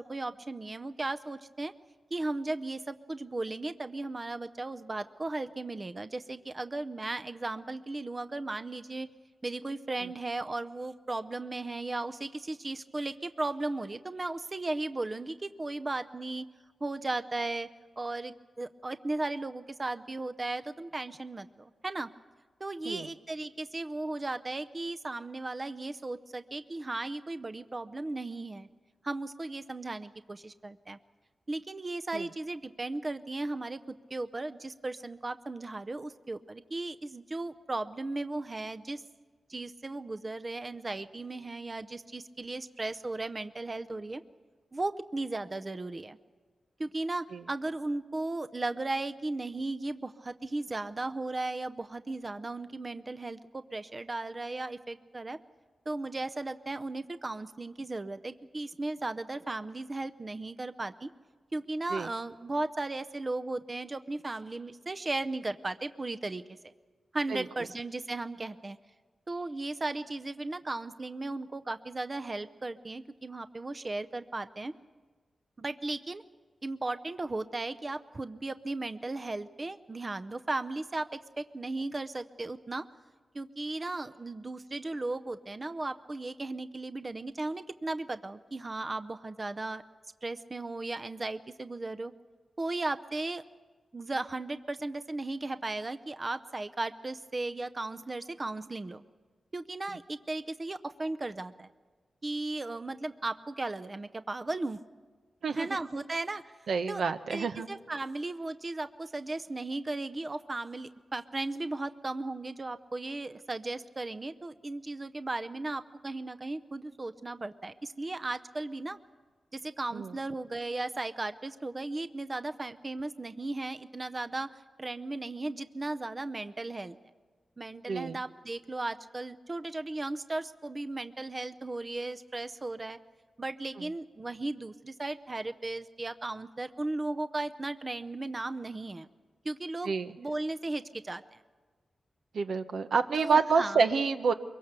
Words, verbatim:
कोई ऑप्शन नहीं है। वो क्या सोचते हैं कि हम जब ये सब कुछ बोलेंगे तभी हमारा बच्चा उस बात को हल्के में लेगा। जैसे कि अगर मैं एग्ज़ाम्पल के लिए लूँ, अगर मान लीजिए मेरी कोई हुँ, फ्रेंड है और वो प्रॉब्लम में है या उसे किसी चीज़ को लेके प्रॉब्लम हो रही है, तो मैं उससे यही बोलूँगी कि कोई बात नहीं, हो जाता है और अ, और इतने सारे लोगों के साथ भी होता है, तो तुम टेंशन मत लो, है ना? तो ये हुँ, एक तरीके से वो हो जाता है कि सामने वाला ये सोच सके कि हाँ, ये कोई बड़ी प्रॉब्लम नहीं है। हम उसको ये समझाने की कोशिश करते हैं। लेकिन ये सारी हुँ, चीज़ें डिपेंड करती हैं हमारे खुद के ऊपर, जिस पर्सन को आप समझा रहे हो उसके ऊपर कि इस जो प्रॉब्लम में वो है, जिस चीज़ से वो गुज़र रहे हैं, एंग्ज़ायटी में है या जिस चीज़ के लिए स्ट्रेस हो रहा है, मेंटल हेल्थ हो रही है, वो कितनी ज़्यादा ज़रूरी है। क्योंकि ना जी। अगर उनको लग रहा है कि नहीं ये बहुत ही ज़्यादा हो रहा है या बहुत ही ज़्यादा उनकी मेंटल हेल्थ को प्रेशर डाल रहा है या इफ़ेक्ट कर रहा है, तो मुझे ऐसा लगता है उन्हें फिर काउंसलिंग की ज़रूरत है, क्योंकि इसमें ज़्यादातर फैमिलीज़ हेल्प नहीं कर पाती। क्योंकि ना जी, अ, बहुत सारे ऐसे लोग होते हैं जो अपनी फैमिली में से शेयर नहीं कर पाते पूरी तरीके से, बिल्कुल। हंड्रेड परसेंट जिसे हम कहते हैं। तो ये सारी चीज़ें फिर ना काउंसलिंग में उनको काफ़ी ज़्यादा हेल्प करती हैं, क्योंकि वहाँ पे वो शेयर कर पाते हैं। बट लेकिन इम्पॉर्टेंट होता है कि आप खुद भी अपनी मेंटल हेल्थ पे ध्यान दो। फैमिली से आप एक्सपेक्ट नहीं कर सकते उतना, क्योंकि ना दूसरे जो लोग होते हैं ना वो आपको ये कहने के लिए भी डरेंगे, चाहे उन्हें कितना भी पता हो कि हाँ आप बहुत ज्यादा स्ट्रेस में हो या एनजाइटी से गुजर रहे हो। कोई आपसे हंड्रेड परसेंट ऐसे नहीं कह पाएगा कि आप साइकाट्रिस्ट से या काउंसलर से काउंसलिंग लो, क्योंकि ना हुँ, एक तरीके से ये ऑफेंड कर जाता है कि अ, मतलब आपको क्या लग रहा है मैं क्या पागल हूँ, है ना? होता है ना? सही तो एक बात है। तरीके से फैमिली वो चीज़ आपको सजेस्ट नहीं करेगी और फैमिली फ फ्रेंड्स भी बहुत कम होंगे जो आपको ये सजेस्ट करेंगे। तो इन चीज़ों के बारे में ना आपको कहीं न कहीं खुद सोचना पड़ता है। इसलिए आजकल भी ना जैसे हुँ, काउंसलर हो गए या साइकियाट्रिस्ट हो गए, ये इतने ज़्यादा फे फेमस नहीं है, इतना ज़्यादा ट्रेंड में नहीं है जितना ज़्यादा मेंटल हेल्थ है। मेंटल हेल्थ जी, आप देख लो, आजकल छोटे-छोटे यंगस्टर्स को भी मेंटल हेल्थ हो रही है, स्ट्रेस हो रहा है। बट हुँ, लेकिन वहीं दूसरी साइड थेरेपिस्ट या काउंसलर उन लोगों का इतना ट्रेंड में नाम नहीं है, क्योंकि लोग जी, बोलने से हिचकिचाते हैं। जी, बिल्कुल। आपने ये तो बात बहुत हाँ। सही बोली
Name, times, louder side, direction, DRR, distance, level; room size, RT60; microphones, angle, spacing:
voice 1, 0.0-1.7 2.1-9.1 9.4-16.5 16.8-17.7 18.0-22.1 22.6-28.7 29.0-31.0 31.5-33.8 34.1-39.0 39.5-44.2 44.7-46.2 46.8-55.4 55.9-61.1 61.5-66.6 67.1-68.8 69.3-74.7 75.6-76.2 76.6-82.8 83.3-89.8 90.2-92.1 92.6-93.4 93.9-99.0 99.5-101.7 102.2-104.8 105.5-106.6 106.9-107.0 107.3-119.0 119.5-127.0 127.6-133.0 133.4-139.1 139.4-141.4 143.1-143.8, right 2 dB, 30° right, 10 dB, 0.6 m, -36 dB
voice 2, 106.7-107.7 119.9-120.1 127.9-128.2 139.8-140.1 142.3-144.3, right 5 dB, 80° right, 9 dB, 0.9 m, -28 dB
23.5 x 23.0 x 6.8 m, 1.4 s
wide cardioid pair, 100°, 0 cm